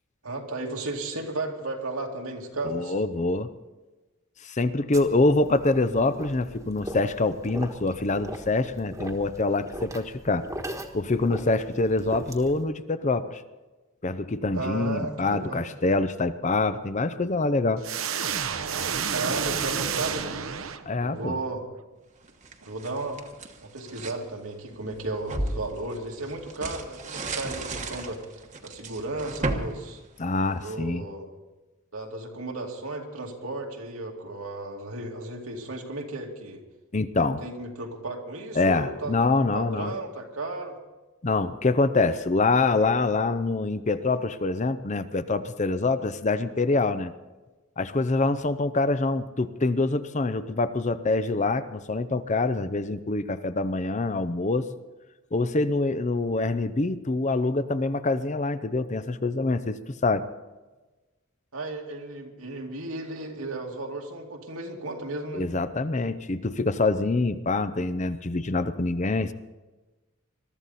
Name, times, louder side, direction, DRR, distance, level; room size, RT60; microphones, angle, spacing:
voice 1, 0.2-3.0 14.5-15.6 19.1-20.5 21.0-21.6 22.6-23.2 23.6-28.2 28.6-30.0 30.6-31.3 31.9-36.6 37.4-39.3 39.5-40.7 61.5-65.4, right 2 dB, 90° right, 0 dB, 2.5 m, -34 dB
voice 2, 2.7-3.5 4.4-10.4 10.9-13.4 14.0-17.8 20.9-21.4 30.2-31.0 36.9-37.4 38.6-39.9 41.2-47.1 47.8-54.7 55.3-60.2 65.3-69.3, left 3 dB, 35° left, 12 dB, 0.6 m, -25 dB
sound 1, 4.9-12.6, right 1 dB, 15° right, 1.4 m, -40 dB
sound 2, 17.8-21.2, right 7 dB, 70° right, 0.9 m, -30 dB
Throwing Trash Away in the Rain, 22.2-24.2 24.7-30.8, right 2 dB, 35° right, 1.2 m, -35 dB
22.0 x 13.0 x 4.2 m, 1.2 s
head